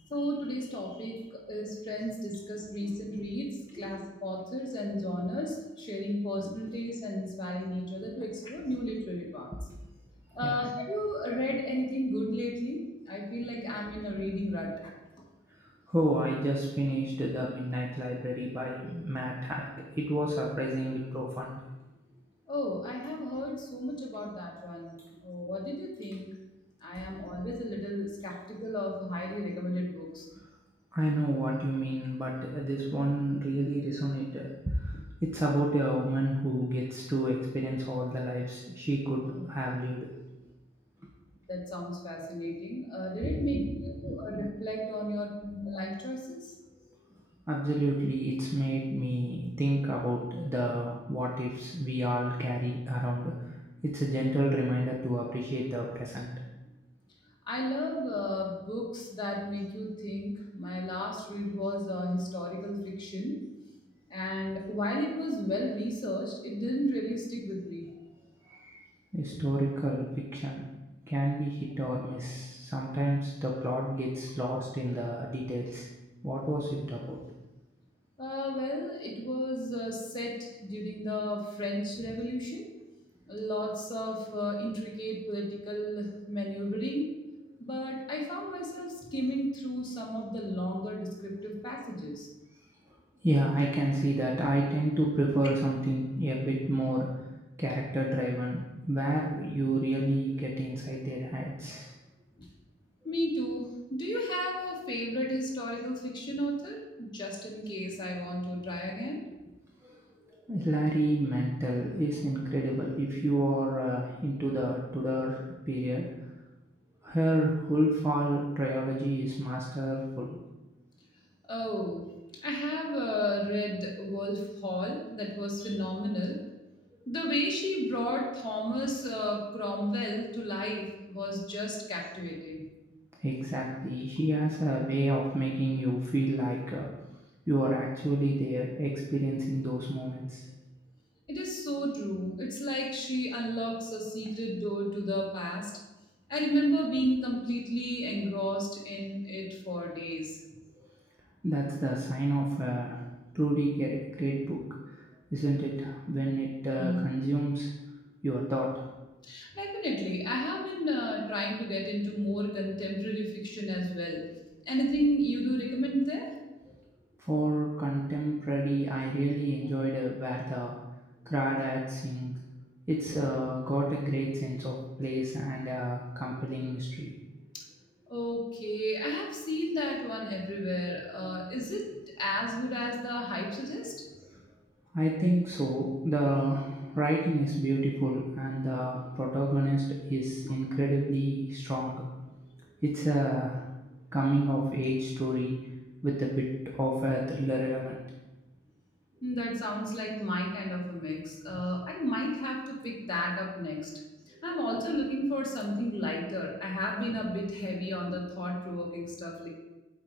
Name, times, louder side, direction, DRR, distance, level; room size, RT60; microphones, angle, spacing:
voice 1, 0.1-1.2 1.5-3.5 3.7-9.5 10.3-12.8 13.1-14.9 22.5-24.9 25.2-26.3 26.8-30.2 41.5-46.5 57.5-63.3 64.1-67.9 78.2-82.7 83.3-87.1 87.6-92.3 103.0-109.2 121.5-122.0 122.4-126.4 127.1-130.8 131.1-132.6 141.3-145.7 146.3-150.4 156.8-157.0 159.3-164.2 164.7-166.3 173.1-173.2 178.1-181.8 182.2-183.9 199.2-203.9 204.3-209.5, equal, 25° left, -3 dB, 1.4 m, -33 dB
voice 2, 15.9-21.6 30.9-34.9 35.2-40.1 43.2-44.2 47.5-53.5 53.8-56.3 68.5-68.8 69.1-70.6 71.1-75.9 76.2-77.2 93.2-97.1 97.6-101.9 110.5-116.1 117.0-120.4 133.2-136.9 137.5-140.5 151.4-153.0 153.3-155.0 155.3-157.7 158.2-158.9 167.3-170.8 171.3-172.4 172.9-177.1 181.2-181.4 184.9-192.0 192.8-193.7 194.1-195.7 196.0-198.0, right 1 dB, 15° right, -3 dB, 0.8 m, -30 dB
8.3 x 3.9 x 4.6 m, 1.0 s
head